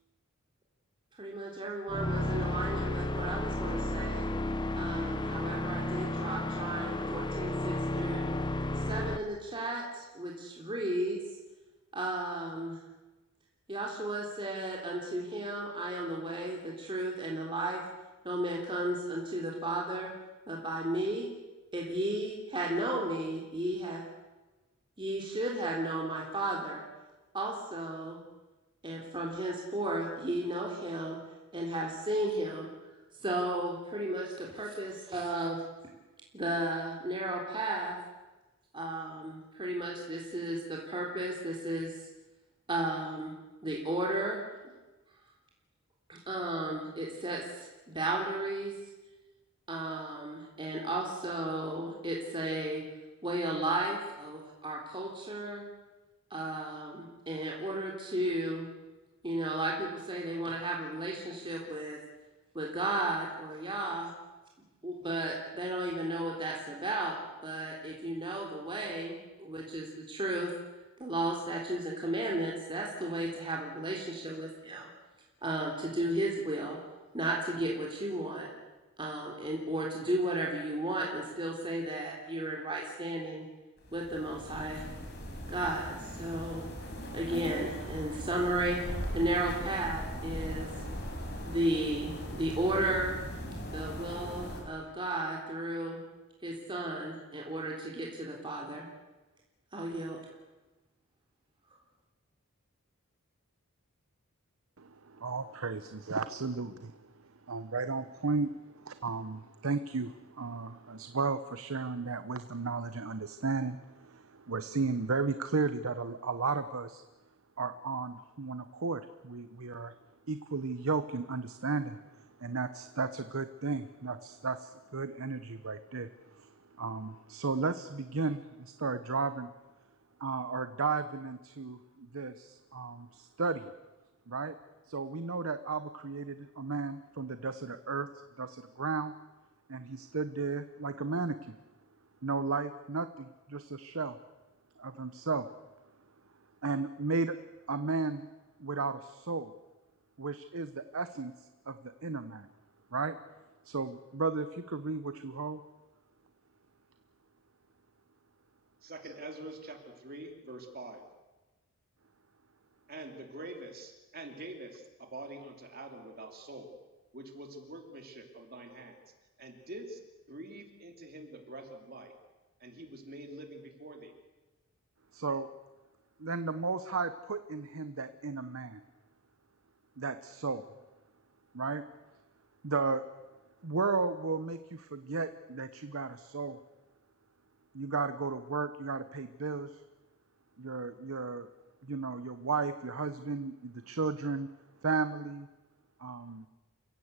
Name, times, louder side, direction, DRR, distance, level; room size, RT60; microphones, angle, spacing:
voice 1, 1.2-4.3 4.7-8.3 8.9-11.2 11.9-12.8 13.7-17.8 18.2-20.1 20.5-21.3 21.7-24.0 25.0-26.8 27.3-28.2 28.8-31.2 31.5-32.7 33.2-35.6 36.3-38.0 38.7-41.9 42.7-43.3 43.6-44.4 46.1-48.7 49.7-52.8 53.2-55.7 56.3-58.7 59.2-62.0 62.5-64.1 64.8-70.5 71.0-74.9 75.4-76.8 77.1-78.5 79.0-83.4 83.9-84.8 85.5-86.6 87.1-90.7 91.5-93.1 93.6-96.0 96.4-98.9 99.7-100.2, right 1 dB, 25° right, -1 dB, 3.6 m, -34 dB
sound 1, 1.9-9.2, left 1 dB, 20° left, 1.0 m, -33 dB
sound 2, 83.8-94.6, equal, 50° left, 5.3 m, -39 dB
voice 2, 104.8-107.0 107.5-117.0 117.6-119.9 120.3-129.5 130.2-133.7 134.3-134.5 134.9-138.1 138.4-139.1 139.7-141.5 142.2-144.2 144.8-145.5 146.6-147.4 147.7-148.3 148.6-149.5 150.2-151.3 151.7-152.5 152.9-153.2 153.6-155.6 175.1-175.5 176.2-178.8 180.0-180.6 181.5-181.8 182.6-183.0 183.6-186.6 187.7-189.8 190.6-191.5 191.8-194.5 194.8-195.5 196.0-196.4, right 4 dB, 80° right, 11 dB, 0.9 m, -34 dB
voice 3, 158.8-161.0 162.9-166.7 167.1-169.0 169.4-170.0 170.3-172.1 172.6-174.1, right 1 dB, 45° right, 5 dB, 2.8 m, -45 dB
28.5 x 16.5 x 8.2 m, 1.1 s
head